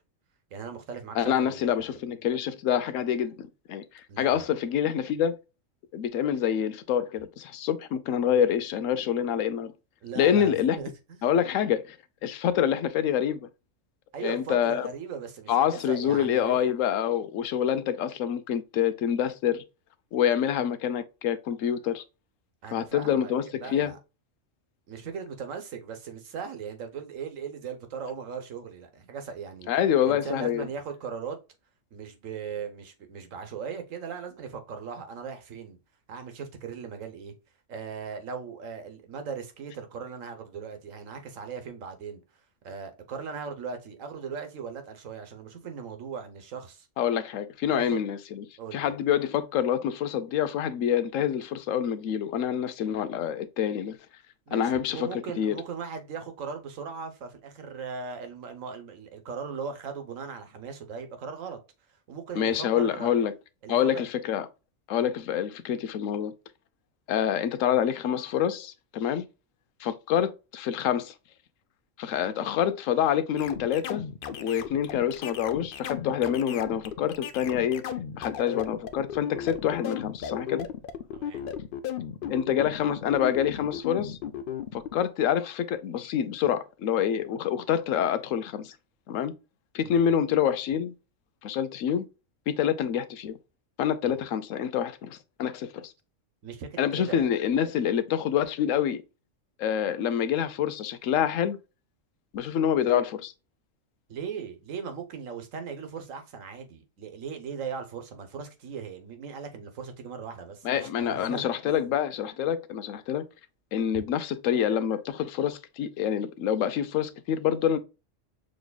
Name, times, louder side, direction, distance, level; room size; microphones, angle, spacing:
voice 1, 0.5-1.7 4.1-4.5 10.0-11.2 14.1-16.7 22.6-24.0 24.9-29.7 30.1-31.4 31.9-35.8 36.1-37.3 37.7-42.2 42.6-46.9 47.7-48.0 48.6-48.9 54.5-61.6 62.1-63.1 63.6-64.0 64.9-65.1 72.1-72.3 81.1-81.4 89.8-90.0 94.0-94.2 96.4-97.3 104.1-112.0, right 6 dB, 80° right, 1.3 m, -38 dB
voice 2, 1.2-3.8 4.2-5.4 5.9-9.7 10.2-10.8 11.2-12.0 12.2-13.5 14.2-14.9 15.5-19.6 20.1-22.0 22.7-23.4 23.7-23.9 29.7-30.7 47.0-48.4 48.7-54.0 54.5-55.1 55.4-55.6 62.4-63.3 63.7-64.5 64.9-66.3 67.1-69.2 69.8-71.1 72.0-74.1 74.4-77.8 78.2-80.7 82.3-84.2 84.7-88.7 89.1-89.3 89.7-90.9 91.4-92.1 92.5-93.4 93.8-95.9 96.8-99.0 99.6-101.6 102.3-103.3 110.6-113.2 113.7-117.8, left 9 dB, 80° left, 1.0 m, -26 dB
sound 1, 73.4-85.0, left 8 dB, 60° left, 0.6 m, -35 dB
6.4 x 3.0 x 2.2 m
omnidirectional pair, 1.3 m